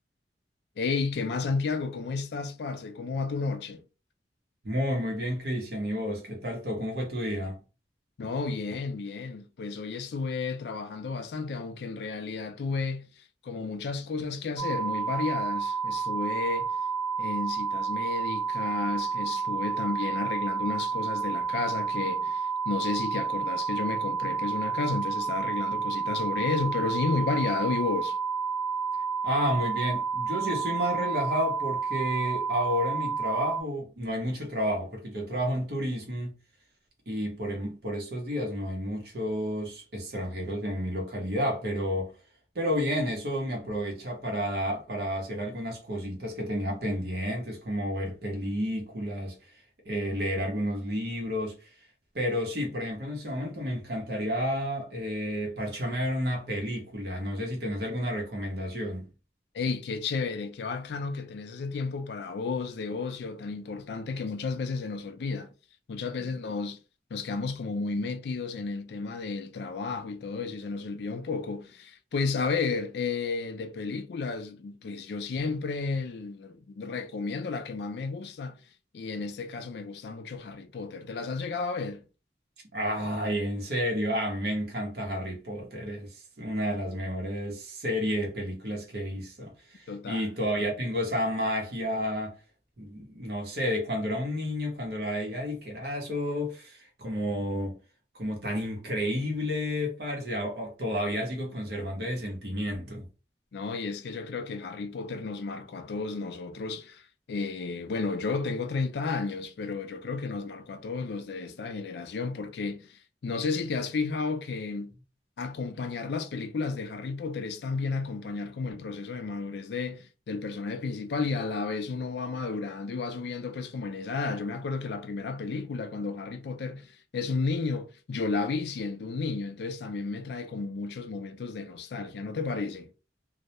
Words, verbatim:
Hey, ¿qué más, Santiago? ¿Cómo estás, parce? ¿Cómo va tu noche? Muy, muy bien, Cristian. ¿Y vos? ¿Qué tal todo? ¿Cómo fue tu día? No, bien, bien. Pues hoy estuve trabajando bastante, aunque en realidad tuve como muchas cosas que hacer, muy variadas. Estuve en citas médicas, estuve también arreglando unas cosas de la casa que no sé si te acordás que yo me compré pues una casa, entonces estaba arreglando cositas sobre eso, pero sí, muy variado. ¿Y vos? Ah, muy bien. Yo sí estoy más relajado porque ahora en mi trabajo no hay mucho trabajo, porque yo trabajo en turismo y por, el- por estos días no hay muchos extranjeros en mi localidad, pero, pero bien, eso me aprovecha para, para hacer algunas cositas que tenía pendientes, como ver películas, eh, leer algunos libros. Pero sí, por ejemplo, en este momento me encantaría eh, parcharme a ver una película. No sé si tenés alguna recomendación. Hey, qué chévere, qué bacano que tenés ese tiempo para vos de ocio tan importante que muchas veces se nos olvida. Muchas veces nos, nos quedamos como muy metidos en el tema del trabajo y todo eso y se nos olvida un poco. Pues a ver, eh, de películas, pues yo siempre l- recomiendo la que más me gusta y en este caso me gusta mucho Harry Potter. ¿Te las has llegado a ver? Ay, en serio, a mí me encanta Harry Potter. Es una de las mejores series de películas que he visto. Y Total. todavía tengo esa magia, no sé, de cuando era un niño, cuando la veía y que era eso como, como tan increíble, parce. a- a- Todavía sigo conservando ese sentimiento. No, y es que yo creo que Harry Potter nos marcó a todos nosotros. Eh, bueno, yo tengo treinta años, pero yo creo que nos marcó a todos los de esta generación, porque no sé si te has fijado que acompañar las películas de Harry Potter es también acompañar como el proceso de madurez de, del personaje principal y a la vez uno va madurando y va subiendo pues como en esa edad. Yo me acuerdo que la primera película, cuando Harry Potter es un niño, yo la vi siendo un niño, entonces también me trae como muchos momentos de nostalgia, ¿no te parece?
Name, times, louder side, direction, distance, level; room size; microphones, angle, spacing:
voice 1, 0.8-3.8 8.2-13.1 13.4-16.7 17.2-28.2 59.5-65.5 65.9-66.8 67.1-78.6 78.9-82.0 89.9-90.3 103.5-107.0 107.3-114.9 115.4-132.9, left 4 dB, 70° left, 0.4 m, -32 dB
voice 2, 4.6-7.6 29.2-36.3 37.1-42.1 42.5-49.4 49.8-51.7 52.1-59.1 66.2-66.3 82.7-92.4 92.8-97.8 98.1-103.1, equal, 60° right, 0.9 m, -31 dB
sound 1, 14.6-33.6, right 5 dB, 80° right, 0.4 m, -30 dB
2.2 x 2.1 x 2.8 m
head